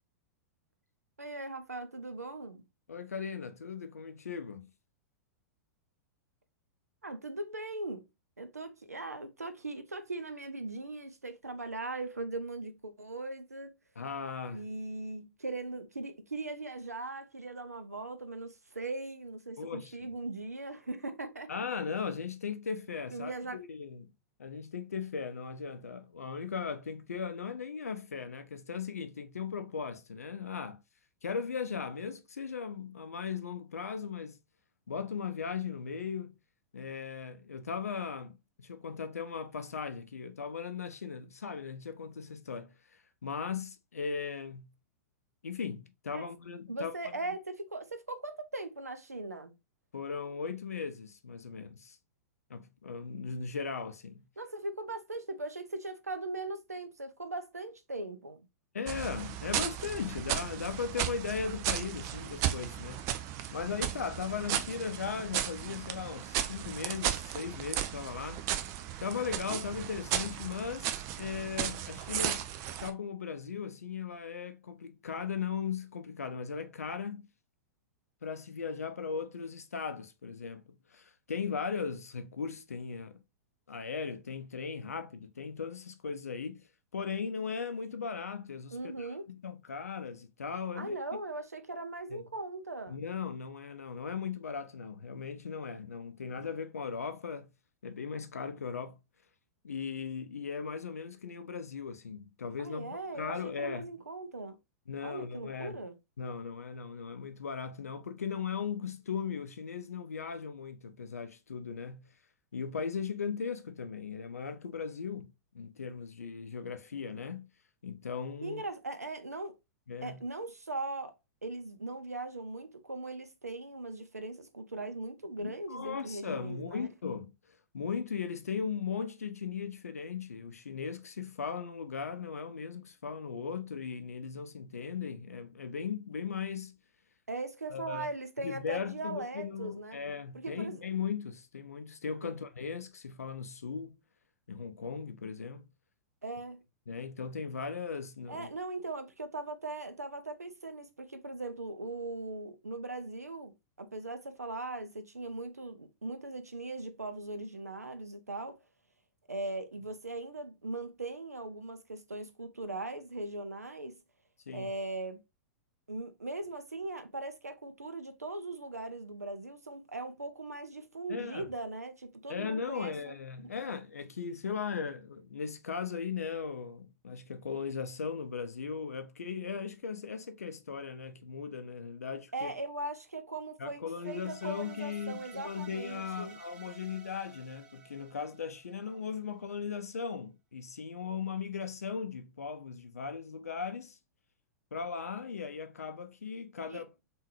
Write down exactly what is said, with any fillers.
Oi, oi, Rafael, tudo bom? Oi, Karina, tudo e contigo? Ah, tudo bem. Eu tô aqui, ah, tô aqui, tô aqui na minha vidinha de ter que trabalhar e fazer um monte de coisa Ah, e querendo, queria, queria viajar, queria dar uma volta, mas não sei, não sei se eu poxa. consigo um dia. Ah, não, a gente tem que ter fé, sabe Viajar. que a gente tem que ter fé, não adianta. A única, tem que ter, não é nem a fé, né? A questão é a seguinte, tem que ter um propósito, né? Ah, quero viajar, mesmo que seja a mais longo prazo, mas bota uma viagem no meio. É, eu tava, deixa eu contar até uma passagem aqui, eu tava morando na China, sabe, né? A gente já contou essa história. Mas, é, enfim, tava, Mas morando- tava você, é, você ficou, você ficou quanto tempo na China? Foram oito meses, mais ou menos. A- a- No geral, assim. Nossa, você ficou bastante tempo. Eu achei que você tinha ficado menos tempo. Você ficou bastante tempo. É, é bastante. Dá, dá pra ter uma ideia do país, assim, das coisas, né? Mas aí tá, tava na China já, já fazia, sei lá, uns cinco meses, seis meses que tava lá. Tava legal, tava interessante, mas é, a China, tal como o Brasil, assim, ela é complicada, não complicada, mas ela é cara para se viajar para outros estados, por exemplo. Tem vários recursos, tem eh, aéreo, tem trem rápido, tem todas essas coisas aí, porém não é muito barato, e as hospedagens Uhum. são caras e tal, é Ah, meio... não, eu achei que era mais em conta. Não, não é, não, não é muito barato, não, realmente não é, não tem nada a ver com a Europa, é bem mais caro que a Europa, e, e é mais ou menos que nem o Brasil, assim, talvez Ah, não tão é? Eu caro, achei que era mais é, em conta. não, Olha que não é. loucura. Não, não é, não. Não é muito barato, não, porque não é um costume. Os chineses não viajam muito, apesar de tudo, né? E o país é gigantesco também. Ele é maior que o Brasil, em termos de geografia, né? E Então, engra... é, é, não, é, é, não só eles não viajam muito, como eles têm umas diferenças culturais muito grandes entre nossa, regiões, né? muito, muito. E eles têm um monte de etnia diferente. O chinês que se fala num lugar não é o mesmo que se fala no outro, e eles não se entendem. É, é bem, bem mais. É isso que eu ia falar, eles têm até Diverso do que dialetos, no. né? É, Porque, por tem, exemplo, tem muitos, tem muitos. Tem o cantonês que se fala no sul, em Hong Kong, por exemplo, é, né? Então tem várias. É, No... não, então, é porque eu tava até, tava até pensando nisso, porque, por exemplo, o, no Brasil, apesar de você falar, ah, você tinha muito, muitas etnias de povos originários e tal, é, e você ainda mantém algumas questões culturais regionais, Sim, é, m- mesmo assim, a- parece que a cultura de todos os lugares do Brasil são, é um pouco mais é, difundida, né? Tipo, todo é, mundo não, conhece um. é, é, é que, sei lá, é, nesse caso aí, né, o- acho que a colonização no Brasil, é porque, é, acho que essa, essa que é a história, né, que muda, né, na realidade, porque É, eu acho que é como é a foi feita a colonização que, colonização, que mantém a, exatamente. a homogeneidade, né? Porque no caso da China não houve uma colonização, e sim uma migração de povos de vários lugares para lá, e aí acaba que cada, E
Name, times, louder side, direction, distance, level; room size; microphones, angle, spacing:
voice 1, 1.2-2.6 7.0-8.1 8.4-13.7 14.5-21.7 23.1-23.6 46.1-46.3 46.7-49.6 54.4-58.5 88.7-89.3 90.7-93.0 102.6-104.6 105.0-106.0 118.4-119.5 120.0-121.1 121.4-126.9 137.3-140.0 140.3-140.8 142.2-142.3 146.2-146.6 148.3-158.6 159.3-164.0 164.5-165.2 165.9-173.2 173.4-173.5 182.3-186.4 196.7-196.8, right 2 dB, 85° right, 0.5 m, -39 dB
voice 2, 2.9-4.7 14.0-14.6 19.6-20.1 21.5-24.1 24.4-30.8 31.2-34.4 34.9-36.3 36.7-42.7 43.2-44.7 45.4-46.9 49.9-52.0 52.5-54.3 58.7-63.0 63.5-68.4 69.0-72.4 72.8-77.3 78.2-80.6 80.9-83.2 83.7-86.6 86.9-91.0 92.1-92.2 92.9-97.5 97.8-99.0 99.6-103.9 104.9-105.8 106.2-112.1 112.5-117.5 117.8-118.6 119.9-120.2 125.4-127.3 127.7-136.8 137.7-138.1 138.4-144.0 144.5-145.7 146.9-148.5 164.5-164.7 171.1-171.5 172.3-182.5 183.6-194.0 194.7-196.9, left 6 dB, 75° left, 0.5 m, -38 dB
sound 1, 58.9-72.9, right 10 dB, 35° right, 0.4 m, -35 dB
sound 2, 184.0-189.2, right 6 dB, 15° right, 0.8 m, -53 dB
3.6 x 2.6 x 3.0 m
figure-of-eight pair, 100°, 8 cm